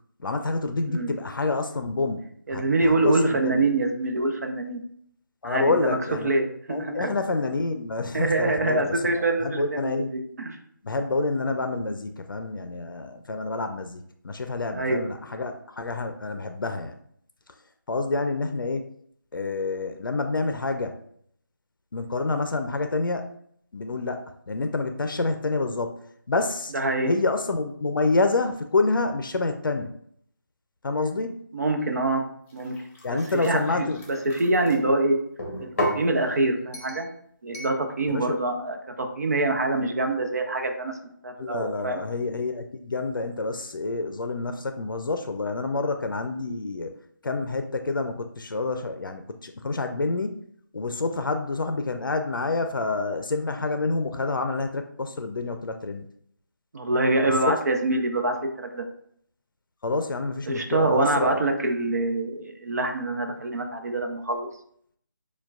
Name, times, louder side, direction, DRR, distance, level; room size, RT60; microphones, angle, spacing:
voice 1, 0.2-2.2 2.5-3.7 5.4-6.3 6.7-10.1 10.8-17.0 17.9-18.9 19.3-21.0 21.9-23.3 23.7-26.0 26.3-26.7 27.0-29.9 30.8-31.4 33.0-34.2 34.8-35.0 38.1-38.4 41.4-46.9 47.2-50.4 50.7-56.1 57.3-57.6 59.8-61.5, left 3 dB, 90° left, 7 dB, 0.4 m, -28 dB
voice 2, 2.5-4.8 5.4-6.0 6.2-7.1 8.1-10.5 14.7-15.0 26.7-27.1 31.5-32.3 32.5-32.8 33.1-35.2 35.6-37.1 37.4-41.0 41.2-42.0 56.7-58.8 60.5-64.5, right 2 dB, 55° right, 4 dB, 0.7 m, -25 dB
sound 1, 32.5-34.8 35.4-36.1 36.7-37.1 37.5-37.8, equal, 40° left, 1.0 m, -33 dB
6.7 x 2.3 x 2.4 m, 0.66 s
figure-of-eight pair, 165°, 11 cm